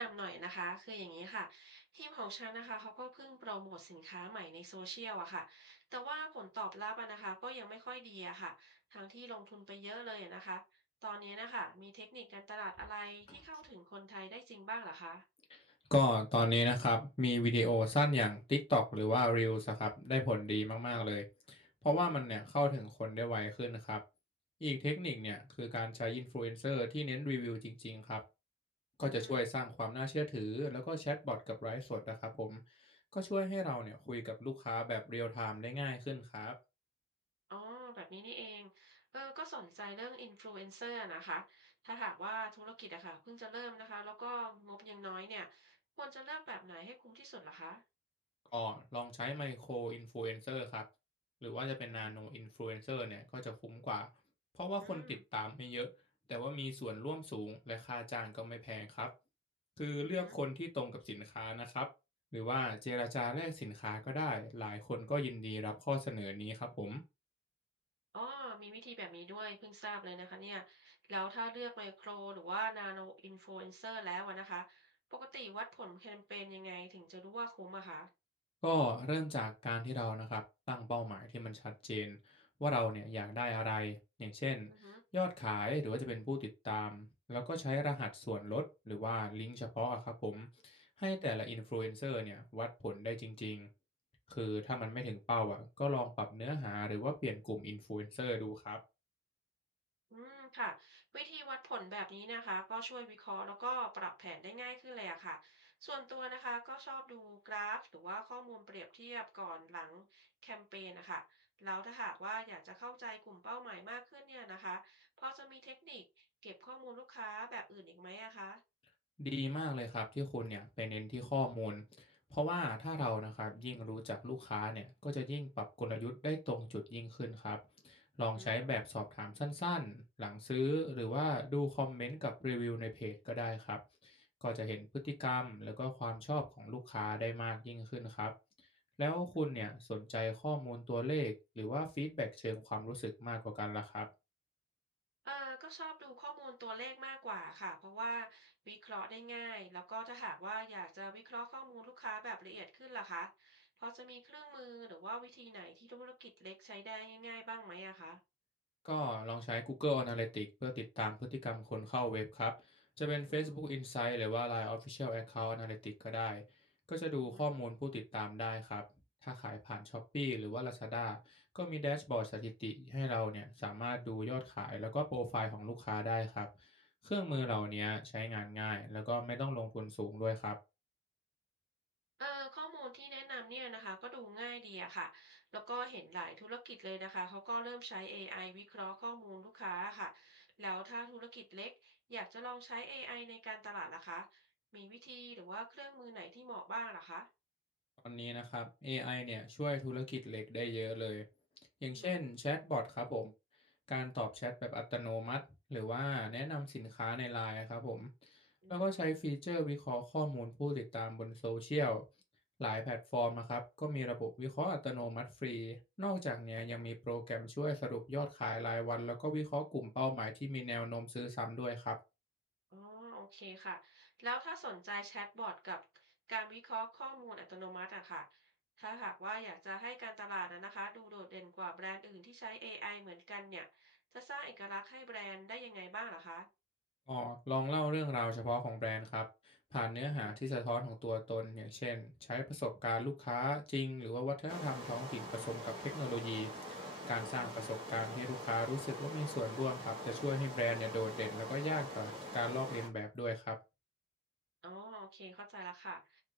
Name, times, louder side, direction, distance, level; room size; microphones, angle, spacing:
voice 1, 0.0-10.6 11.0-15.2 21.9-22.2 29.0-29.4 37.5-47.8 51.9-52.1 54.8-55.2 60.0-60.4 68.1-78.1 84.7-85.0 91.1-91.5 100.1-116.0 116.4-118.6 128.4-128.8 139.3-139.6 145.2-158.2 163.3-163.6 167.2-167.6 177.3-177.6 182.2-194.4 194.7-197.3 201.9-202.2 208.6-209.1 222.7-228.4 228.8-236.5 240.1-240.4 247.4-247.7 254.6-256.2, right 2 dB, 65° right, 1.0 m, -45 dB
voice 2, 15.9-24.0 24.6-28.2 29.0-36.5 48.5-50.8 51.4-54.1 54.6-55.9 56.3-59.1 59.8-61.9 62.3-67.0 78.6-80.4 80.7-93.7 94.3-98.8 119.2-121.8 122.3-127.6 127.8-134.2 134.4-138.3 139.0-144.1 158.9-162.5 163.0-166.4 166.9-168.8 169.2-176.5 177.0-180.5 198.0-201.2 201.8-203.3 203.9-205.4 205.7-208.1 208.7-212.0 212.6-221.9 237.1-253.5, left 1 dB, 30° left, 0.7 m, -38 dB
sound 1, 244.5-252.9, equal, 30° right, 0.8 m, -45 dB
3.1 x 2.4 x 3.6 m
head